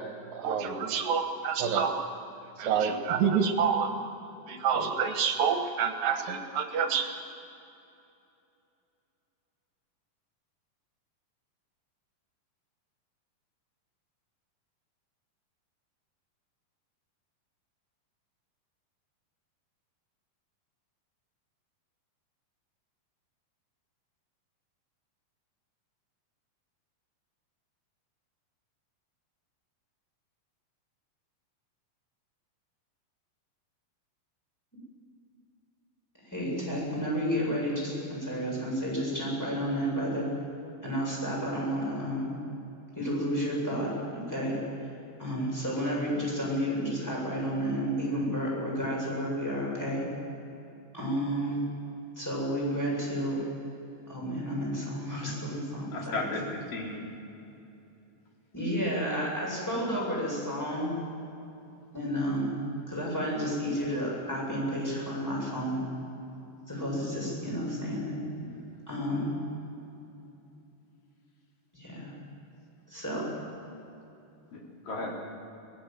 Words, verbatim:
Um, Jerusalem has fell, and Judah has fallen, because they spoke and acted against me. Hey, Tech, whenever you get ready, just, I'm sorry, I was going to say, just jump right on in, brother, and I'll stop. I don't want to, um, you to lose your thought, okay? Um, so whenever you just unmute and just hop right on in, even re- regardless of where we are, okay? Um, so we read to, oh man, I'm in Psalm, I'm still in Psalm I stopped at fifteen. Yeah, I, I scrolled over this Psalm, and, um, cause I find it just easier to copy and paste from my phone, as opposed to just, you know, standing. Um, yeah, so. Go ahead.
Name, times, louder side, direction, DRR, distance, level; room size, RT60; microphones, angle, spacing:
voice 1, 0.3-2.0 2.6-3.9 4.5-7.1, right 6 dB, 75° right, 6 dB, 3.1 m, -27 dB
voice 2, 36.2-40.2 40.8-42.3 42.9-44.6 45.2-50.0 50.9-51.6 52.2-53.4 54.1-56.3 58.5-60.9 61.9-62.6 62.9-65.8 66.7-68.2 68.9-69.3 71.7-72.1 72.9-73.3, equal, 5° left, -4 dB, 7.4 m, -31 dB
voice 3, 55.9-57.1 68.4-68.5 74.5-75.1, left 2 dB, 70° left, -1 dB, 5.0 m, -35 dB
23.5 x 18.5 x 7.7 m, 2.8 s
omnidirectional pair, 4.1 m